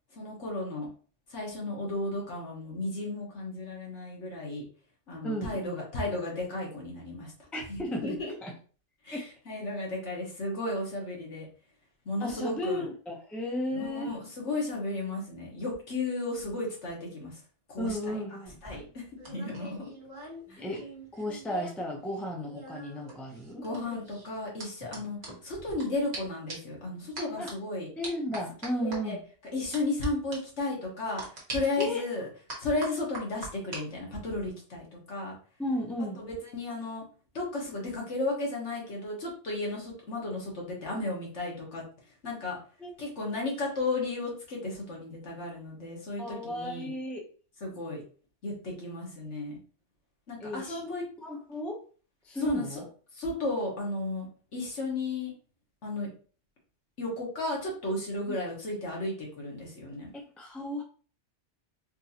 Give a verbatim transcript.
その頃の最初のおどおど感はもうみじんも感じられないぐらい、あの、態度が、態度がでかい子になりました。態度がでかいです。すごいおしゃべりで、ものあ、すご喋るんく、だ。へえ。もうすごい喋りますね。欲求をすごい伝えてきます。こうしたい、ああしたいっていうのを。え、こうしたらしたらご飯の他になんかある？ご飯とか一緒、あの、外に出る子なんですよ。あの、外がすごい出るん好だ。うきで、んうん。で一緒に散歩行きたいとか、とりあえず、とりあえず外に出してくれみたいな、パトロール行きたいとか、うんあとうん。別にあの、どっかすぐ出かけるわけじゃないけど、ちょっと家の外、窓の外出て雨を見たいとか、なんか結構何かと理由をつけて外に出たがるので、そういうか時わいにい。すごい言ってきますね。なんかえ、一緒に遊ぶ、散歩すそうなん、そ、るの？外、あの、一緒に、あの、横かちょっと後ろぐらいをついて歩いてくるんですよね。え、かわ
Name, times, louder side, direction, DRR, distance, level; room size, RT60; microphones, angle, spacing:
voice 1, 0.1-0.9 1.3-4.6 5.1-7.3 7.7-8.3 9.0-11.5 12.0-12.8 13.7-17.4 17.7-18.2 18.6-19.8 20.5-20.6 23.6-27.9 28.7-29.2 29.5-32.3 32.6-35.3 36.2-37.0 37.3-41.8 42.2-42.6 43.0-46.9 47.6-48.0 48.4-49.6 50.3-51.0 52.4-52.8 53.1-55.3 55.8-56.1 57.0-60.1, left 2 dB, 70° left, -2 dB, 1.6 m, -34 dB
voice 2, 5.2-5.8 7.5-8.5 9.1-9.3 12.2-14.1 17.8-18.5 20.5-20.9 21.1-23.6 27.4-27.5 28.0-29.2 31.8-32.0 35.6-36.2 42.8-42.9 46.2-47.2 50.4-51.8 52.2-52.9 60.1-60.8, left 1 dB, ahead, -1 dB, 0.6 m, -34 dB
sound 1, 18.4-21.9 22.1-25.8 26.1-26.2 26.5-26.8 27.2-27.5 28.0-29.0 29.7-30.1 30.3-30.4 31.2-31.9 32.5-33.8 34.1-34.5, right 2 dB, 35° right, 1.3 m, -42 dB
4.4 x 2.7 x 2.8 m, 0.40 s
omnidirectional pair, 1.2 m